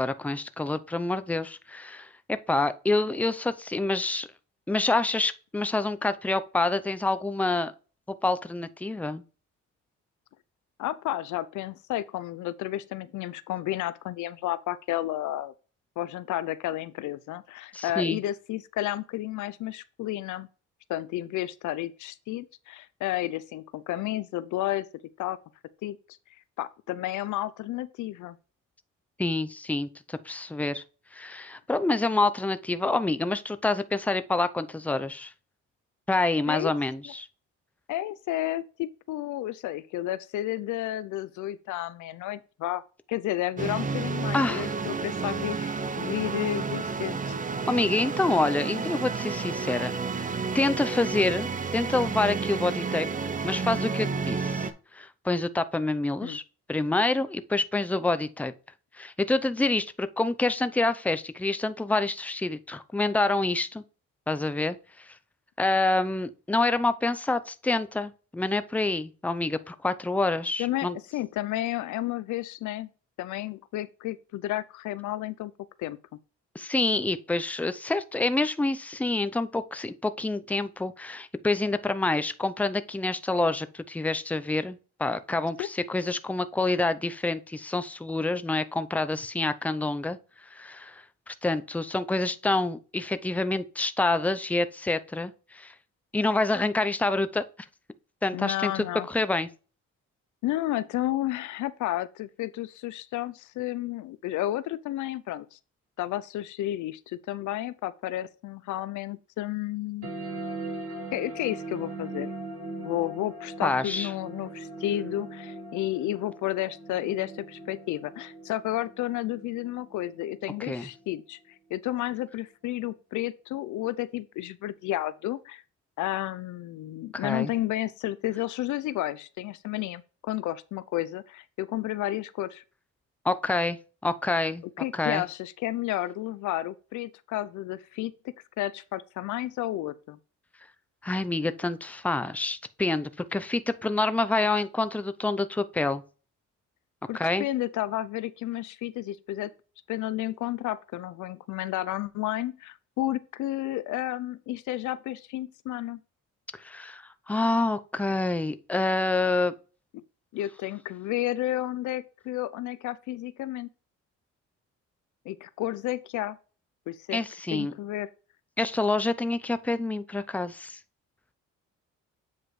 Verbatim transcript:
Agora com este calor, por amor de Deus. Epá, eu, eu sou de si, mas, mas achas, mas estás um bocado preocupada? Tens alguma roupa alternativa? Ah pá, já pensei, como da outra vez também tínhamos combinado quando íamos lá para aquela, para o jantar daquela empresa, ah, ir Sim. assim se calhar um bocadinho mais masculina. Portanto, em vez de estar aí de vestidos, ah, ir assim com camisa, blazer e tal, com fatitos, pá, também é uma alternativa. Sim, sim, estou-te a perceber. Pronto, mas é uma alternativa. Oh, amiga, mas tu estás a pensar em ir para lá quantas horas? Para aí, É mais ou isso, menos. é isso, é tipo, eu sei, aquilo deve ser de- das oito à meia-noite, vá. Quer dizer, deve durar um bocadinho mais, Ah, mas eu estou a pensar que vir, vir cedo. oh, amiga, então olha, então eu vou-te ser sincera. Tenta fazer, tenta levar aqui o body tape, mas faz o que eu te disse. Pões o Hum. tapa-mamilos primeiro e depois pões o body tape. Eu estou-te a dizer isto porque como queres tanto ir à festa e querias tanto levar este vestido e te recomendaram isto, estás a ver? Ahm, não era mal pensado, tenta. Também não é por aí, ó, amiga, por quatro horas. Também, Não... sim, também é uma vez, né? Também o que é o que é que poderá correr mal em tão pouco tempo? Sim, e depois, certo, é mesmo isso, sim, então pouco, pouquinho tempo, e depois ainda para mais, comprando aqui nesta loja que tu tiveste a ver, pá, acabam por Sim. ser coisas com uma qualidade diferente e são seguras, não é comprado assim à candonga, portanto, são coisas que estão efetivamente testadas e etcétera. E não vais arrancar isto à bruta, portanto, acho que tem Não, tudo para não. correr bem. Não, então, epá, tu, foi a tua sugestão se. A outra também, pronto, estava a sugerir isto também, epá, parece-me realmente. hum, que, que é isso que eu vou fazer? Vou, vou apostar tudo Paz. no, no vestido e, e vou pôr desta, e desta perspectiva. Só que agora estou na dúvida de uma coisa: eu tenho Ok. dois vestidos, eu estou mais a preferir o preto, o outro é tipo esverdeado. Ahm, mas não Ok. tenho bem a certeza, eles são os dois iguais, tenho esta mania. Quando gosto de uma coisa, eu comprei várias cores. Ok, ok, O que é ok. que achas que é melhor de levar o preto por causa da fita, que se calhar disfarça mais, ou o outro? Ai, amiga, tanto faz. Depende, porque a fita por norma vai ao encontro do tom da tua pele, Porque ok? depende, eu estava a ver aqui umas fitas e depois é, depende onde eu encontrar, porque eu não vou encomendar online, porque ahm, isto é já para este fim de semana. Ah, ok. Ah, Eu tenho que ver onde é que, onde é que há fisicamente e que cores é que há. Por isso é é que tenho assim, que ver. esta loja tem aqui ao pé de mim, por acaso.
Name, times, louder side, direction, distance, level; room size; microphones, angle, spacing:
voice 1, 0.0-4.3 4.7-7.7 8.2-9.2 17.7-18.2 29.2-30.8 31.1-35.3 36.1-37.3 44.3-44.7 47.7-53.1 53.4-54.7 54.9-56.4 56.7-58.5 58.9-63.8 64.3-65.1 65.6-71.0 76.5-95.7 96.1-97.4 98.2-98.7 99.1-99.5 113.6-114.1 120.7-120.9 127.1-127.5 133.2-133.8 134.0-134.6 134.9-135.2 141.0-146.0 147.1-147.4 156.6-159.5 167.1-167.7 168.6-170.8, left 2 dB, 5° left, 0.5 m, -27 dB
voice 2, 10.8-15.5 16.0-20.5 20.9-24.9 25.2-25.4 25.8-26.0 26.6-28.4 36.5-36.7 37.9-47.4 56.2-56.4 70.6-72.9 73.2-75.5 75.8-76.0 85.6-85.7 98.3-99.1 100.4-105.6 106.0-110.1 111.1-112.3 112.8-121.4 121.7-125.6 126.0-132.6 134.8-138.1 138.6-140.2 147.1-149.5 149.9-156.0 160.3-163.7 165.3-166.4 166.9-167.2 167.5-168.1, left 14 dB, 75° left, 0.5 m, -31 dB
sound 1, 43.6-54.7, right 4 dB, 25° right, 0.7 m, -31 dB
sound 2, 110.0-121.0, right 2 dB, 65° right, 4.2 m, -40 dB
8.1 x 4.8 x 3.1 m
cardioid pair, 90°, 30 cm